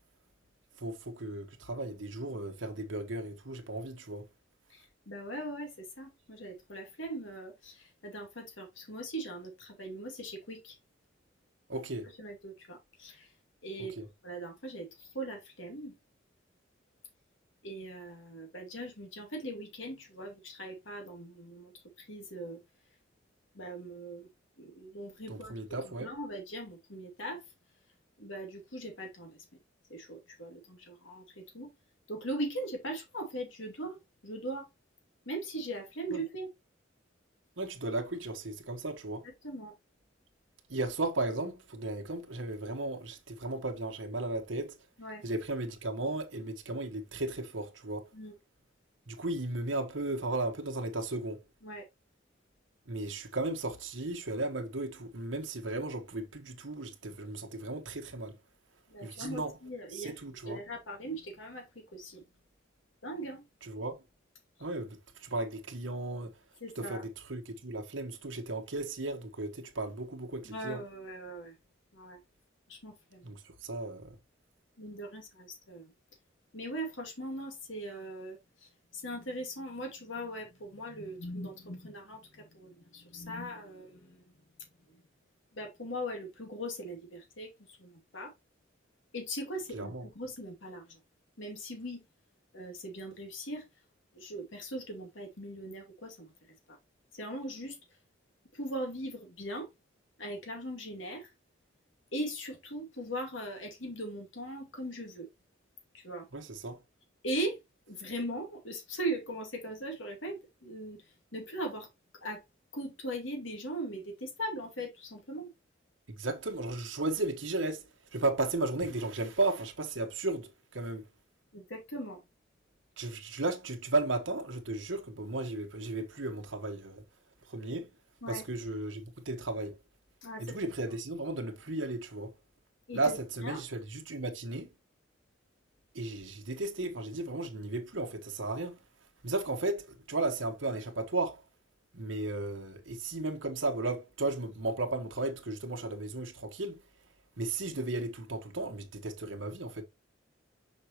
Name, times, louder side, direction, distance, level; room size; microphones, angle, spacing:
voice 1, 0.8-4.3 11.7-12.1 13.8-14.1 25.3-26.1 36.1-36.2 37.6-39.2 40.7-44.8 45.2-48.1 49.1-51.4 52.9-58.3 59.0-59.5 59.9-60.6 63.7-64.0 64.6-66.4 66.8-70.8 73.2-74.2 89.7-90.1 106.3-106.8 116.2-121.1 123.0-127.0 127.5-127.9 128.3-129.8 130.4-132.3 132.9-134.7 135.9-138.8 139.2-141.4 141.9-146.8 147.4-149.8, right 2 dB, 75° right, 1.3 m, -35 dB
voice 2, 4.7-10.8 12.2-13.3 13.6-13.9 14.2-14.9 15.1-15.9 17.6-22.6 23.5-24.3 24.6-25.6 25.8-27.4 28.2-29.4 29.9-31.7 32.1-34.7 35.3-36.5 39.2-39.7 45.0-45.2 48.1-48.3 51.6-51.8 58.9-60.1 60.5-62.2 63.0-63.4 66.6-67.0 70.4-71.5 71.9-72.2 72.7-73.3 74.8-75.9 76.5-84.3 84.9-85.0 85.5-88.3 89.1-91.0 91.4-92.0 92.5-93.7 94.1-96.3 96.7-96.8 97.1-97.8 98.5-99.7 100.2-101.3 102.1-105.3 105.9-106.3 107.2-107.6 107.9-111.1 111.3-111.9 112.2-112.4 112.7-115.5 121.5-122.2 128.2-128.4 130.2-130.6 132.9-133.1 133.4-133.7, right 1 dB, 80° left, 2.5 m, -40 dB
6.5 x 5.4 x 3.0 m
head